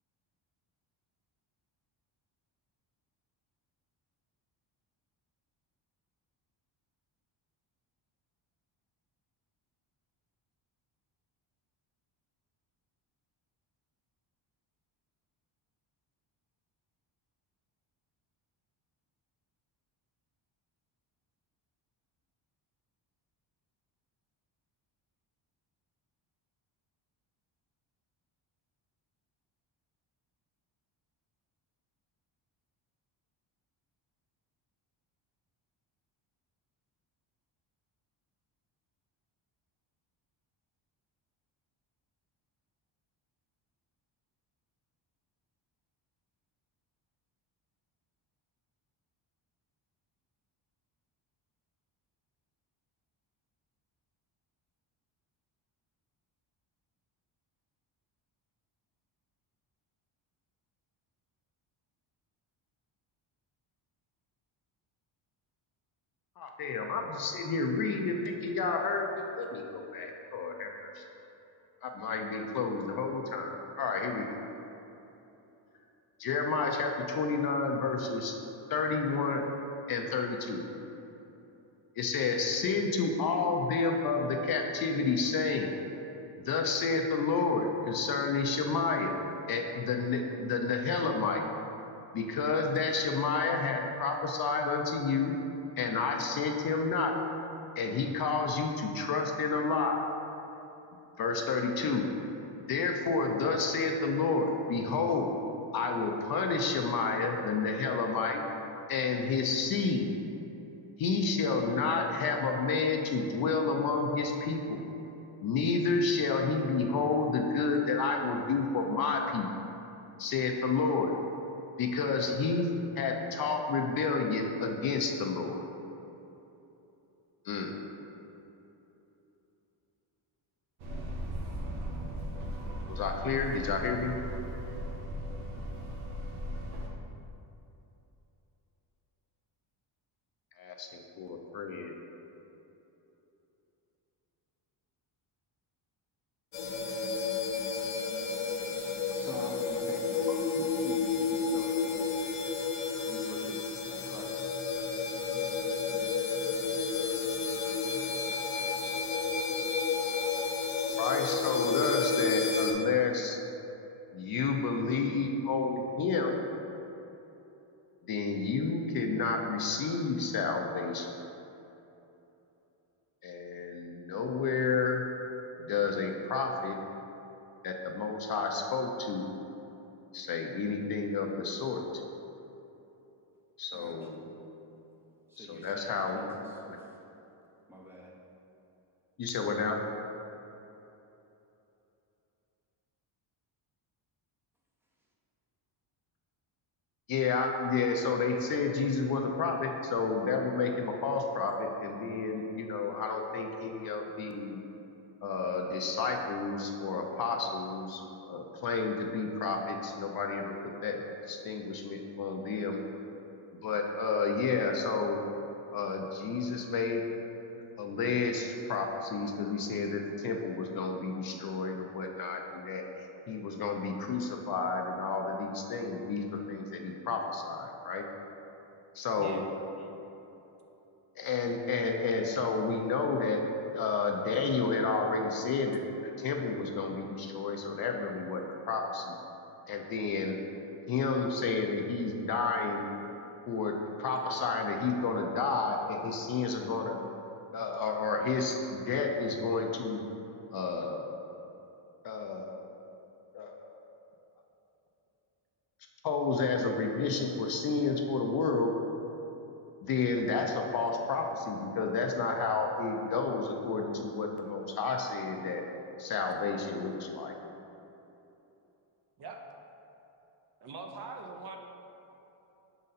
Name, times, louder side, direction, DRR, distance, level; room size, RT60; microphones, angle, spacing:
voice 1, 66.4-71.0 71.8-74.3 76.2-78.3 78.7-79.4 79.9-80.6 82.0-85.7 86.5-89.1 89.5-91.4 92.1-95.3 95.8-97.2 97.8-100.0 101.2-102.0 102.7-105.3 105.7-108.4 108.9-110.1 111.0-114.8 115.4-119.5 120.2-121.1 121.8-122.7 123.0-125.6 127.4-127.7 132.9-134.2 140.6-141.9 161.0-163.4 164.1-166.4 168.0-171.1 173.2-175.0 175.6-176.8 177.6-179.3 180.1-181.8 183.6-184.3 185.4-186.2 189.2-189.8 197.1-204.6 205.2-210.5 210.8-211.0 211.3-212.8 213.6-215.2 215.7-217.0 217.8-222.8 223.3-228.0 229.0-229.4 231.2-233.4 233.7-235.8 236.2-239.1 239.7-240.4 240.9-242.9 243.5-247.0 247.5-250.0 250.5-251.1 252.0-252.6 253.3-253.6 256.0-258.7 259.8-265.6 266.0-267.3, left 4 dB, 50° left, 3 dB, 0.5 m, -30 dB
sound 1, 130.8-136.9, equal, 85° right, 1.0 m, -37 dB
sound 2, 146.5-162.7, left 5 dB, 90° left, 0.8 m, -31 dB
voice 2, 148.5-152.3 153.0-153.6 153.9-154.5 183.7-184.2 185.3-187.0 187.7-188.1, equal, 5° right, -2 dB, 0.5 m, -46 dB
voice 3, 229.1-229.5 269.2-269.4 270.6-271.6, right 4 dB, 50° right, 3 dB, 0.6 m, -42 dB
6.3 x 4.0 x 4.0 m, 3.0 s
cardioid pair, 155°, 50 cm